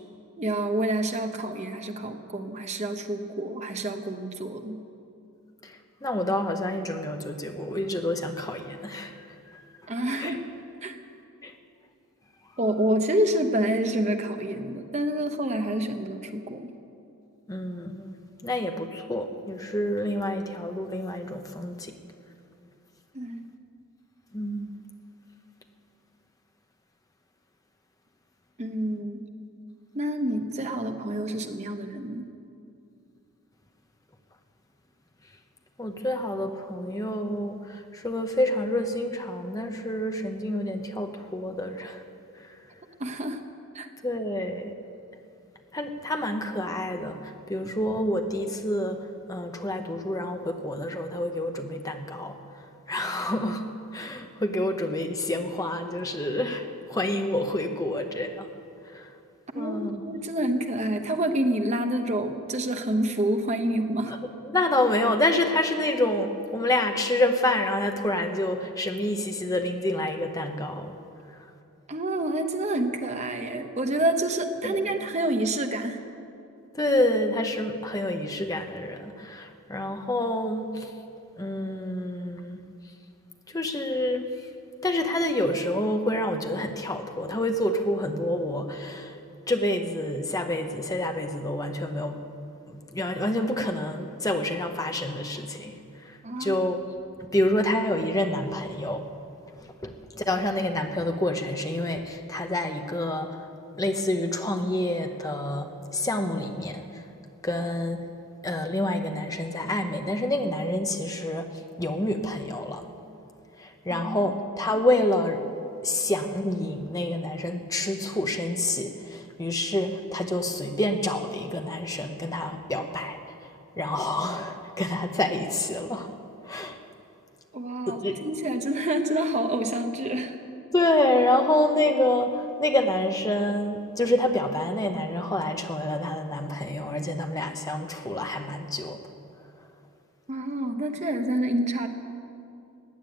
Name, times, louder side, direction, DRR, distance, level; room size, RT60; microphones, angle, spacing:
voice 1, 0.4-4.8 9.9-10.4 10.8-11.0 12.6-16.7 23.1-23.4 28.6-29.2 29.9-32.3 43.0-43.4 43.7-43.9 59.5-64.2 71.9-76.0 96.2-96.6 113.9-114.3 127.5-130.4 140.3-141.9, right 1 dB, 30° right, 6 dB, 0.9 m, -28 dB
voice 2, 5.6-9.2 9.5-9.6 10.2-10.3 11.4-11.5 17.5-18.1 18.4-21.9 24.3-24.8 35.8-42.0 42.4-42.5 44.0-44.8 45.7-49.0 49.3-52.4 52.9-53.7 53.9-58.5 58.9-59.1 59.5-60.1 64.1-64.2 64.5-70.9 74.6-75.1 76.7-80.9 81.4-82.6 83.5-84.2 84.8-89.2 89.5-92.2 92.7-95.7 96.0-96.8 97.3-99.0 99.6-103.4 103.7-107.0 107.4-108.1 108.4-111.5 111.8-112.9 113.6-115.4 115.8-123.2 123.8-126.1 126.4-126.8 127.9-128.2 130.7-139.0, left 1 dB, 15° left, 5 dB, 0.9 m, -28 dB
16.0 x 9.7 x 9.3 m, 2.6 s
head